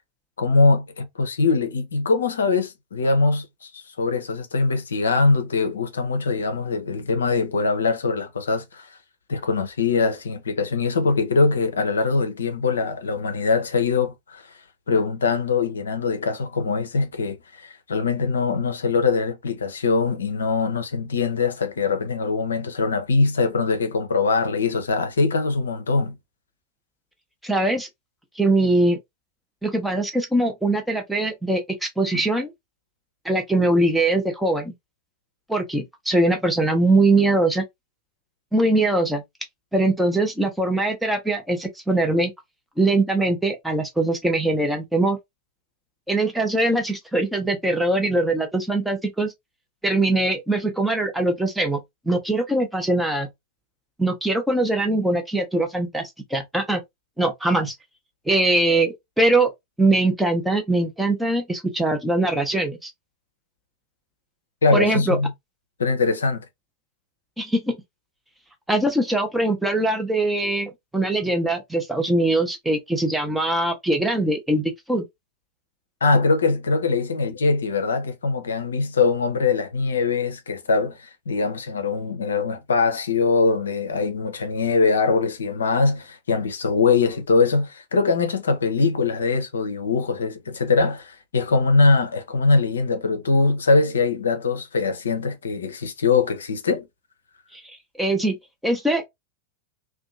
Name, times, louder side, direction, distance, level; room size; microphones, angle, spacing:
voice 1, 0.4-9.0 9.3-14.5 14.9-26.2 64.6-65.3 65.8-66.4 76.0-96.9, left 4 dB, 70° left, 0.5 m, -22 dB
voice 2, 27.4-27.9 28.4-29.0 29.6-32.5 33.2-34.7 35.5-37.6 38.5-39.2 39.7-42.3 42.8-45.2 46.1-49.3 49.8-53.3 54.0-56.8 57.2-57.7 58.3-59.5 59.8-62.9 64.7-65.2 67.4-67.8 68.7-75.0 97.5-98.4 98.6-99.1, right 2 dB, 5° right, 0.6 m, -22 dB
2.6 x 2.2 x 2.5 m
figure-of-eight pair, 90°, 0 cm